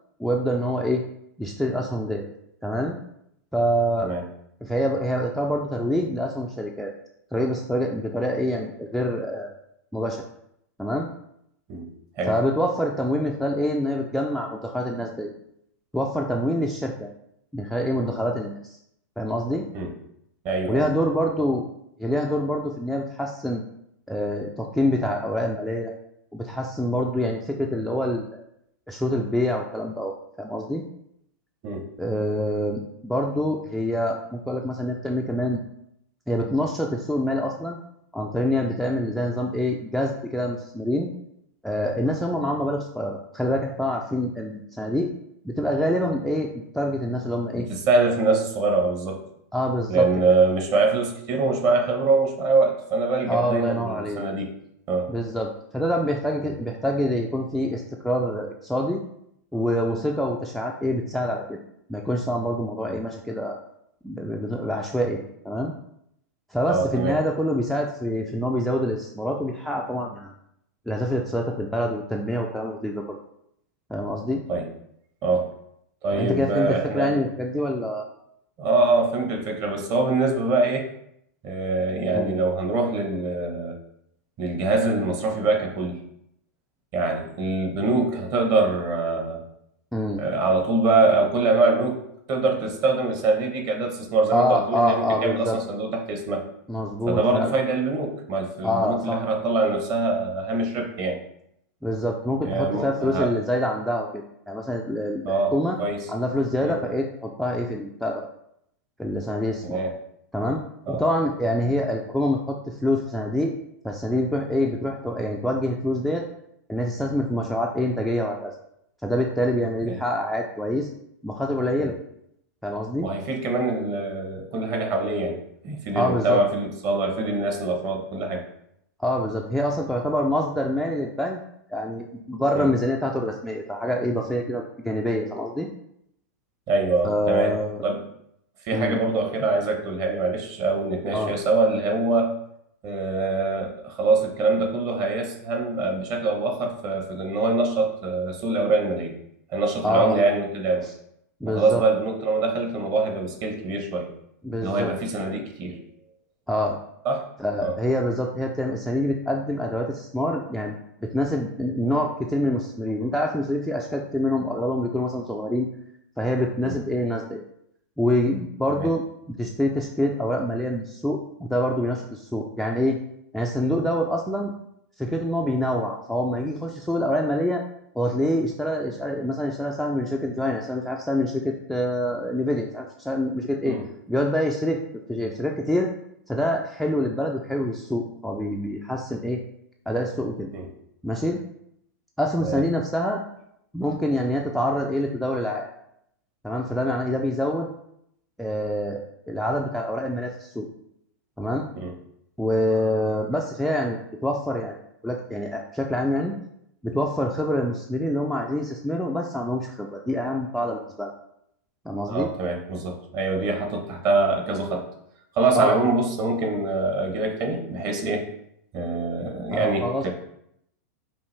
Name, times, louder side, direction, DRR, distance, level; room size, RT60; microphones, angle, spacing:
voice 1, 0.2-1.0 1.4-2.3 2.6-3.0 3.5-4.1 4.6-6.9 7.3-9.6 9.9-10.2 10.8-11.1 12.3-15.3 15.9-17.1 17.5-18.6 19.2-19.7 20.7-21.6 22.0-23.6 24.1-25.9 26.3-28.4 28.9-30.1 30.4-30.8 32.0-35.6 36.3-37.8 38.1-41.1 41.6-45.1 45.4-47.7 49.5-50.1 53.3-54.2 55.1-59.0 59.5-61.6 61.9-63.6 64.0-65.7 66.5-70.3 70.9-73.2 73.9-74.4 76.1-78.1 82.1-82.4 89.9-90.2 94.3-95.6 96.7-97.5 98.6-99.2 101.8-105.8 106.1-108.3 109.0-109.8 110.3-110.6 110.9-113.5 113.8-116.2 116.7-118.5 119.0-120.9 121.2-122.0 122.6-123.1 125.9-126.4 129.0-131.4 131.7-135.7 137.0-137.8 138.7-139.0 141.1-141.4 149.8-150.2 151.4-151.8 154.4-154.9 156.5-156.8 157.4-160.7 161.0-165.7 166.2-167.4 168.0-173.0 173.3-174.5 175.0-177.6 178.0-183.8 184.1-184.8 185.1-185.9 186.3-189.4 189.9-190.5 191.0-191.4 192.2-193.2 193.7-195.7 196.4-197.7 198.4-200.7 201.4-201.7 202.4-204.8 205.0-206.4 206.8-211.1 211.9-212.3 215.5-215.8 219.5-220.1, equal, ahead, 0 dB, 0.3 m, -26 dB
voice 2, 20.4-20.9 31.6-31.9 47.6-49.2 49.9-54.5 54.9-55.1 56.5-56.6 62.9-63.0 66.7-67.2 74.5-74.7 75.2-75.5 76.0-77.2 78.6-80.9 81.4-83.8 84.4-86.0 86.9-89.4 90.2-92.0 92.3-96.4 97.1-101.2 102.4-103.3 105.2-106.0 106.6-106.8 109.6-109.9 110.9-111.0 111.6-111.8 119.9-120.0 121.8-121.9 123.0-128.4 132.5-132.7 136.7-137.5 137.8-138.0 138.7-142.3 142.8-149.1 149.5-150.9 151.5-154.1 154.6-155.8 157.0-157.3 157.6-157.7 166.6-166.8 168.7-168.9 183.6-183.8 190.5-190.7 192.4-192.6 201.7-201.9 212.1-214.8 215.3-218.2 218.7-220.1, right 3 dB, 40° right, 2 dB, 1.0 m, -24 dB
5.4 x 2.5 x 3.2 m, 0.75 s
hypercardioid pair, 125°, 9 cm